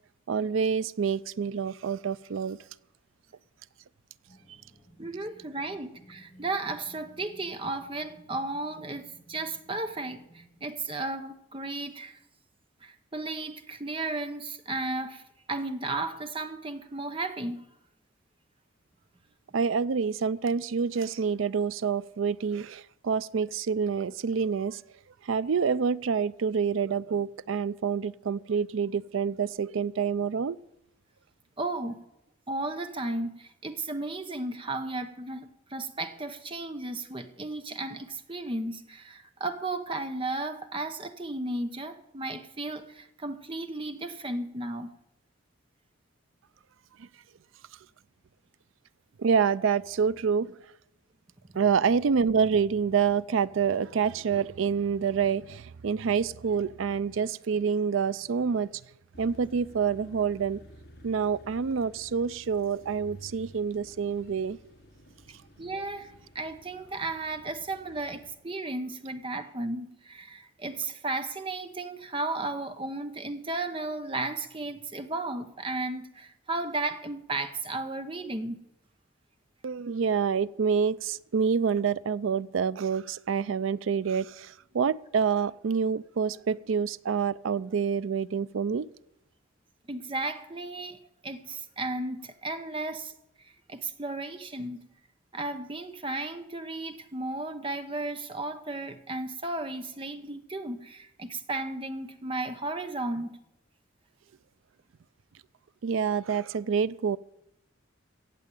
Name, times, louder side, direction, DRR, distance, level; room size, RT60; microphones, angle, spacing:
voice 1, 0.3-2.6 19.5-24.8 25.2-30.6 47.0-47.1 49.2-50.6 51.6-58.7 59.2-60.6 61.0-64.6 79.6-88.9 105.8-107.2, right 6 dB, 75° right, 18 dB, 0.4 m, -27 dB
sound 1, 4.3-11.0, right 1 dB, 15° left, 6.4 m, -57 dB
voice 2, 5.0-12.2 12.8-15.2 15.5-17.6 31.6-32.0 32.5-44.9 51.5-51.6 65.6-78.6 89.9-91.0 91.2-93.1 93.4-94.8 95.3-103.3, right 2 dB, 25° right, 8 dB, 0.9 m, -34 dB
sound 2, 59.1-68.3, equal, 50° left, 2.6 m, -54 dB
16.0 x 7.6 x 8.4 m, 0.83 s
head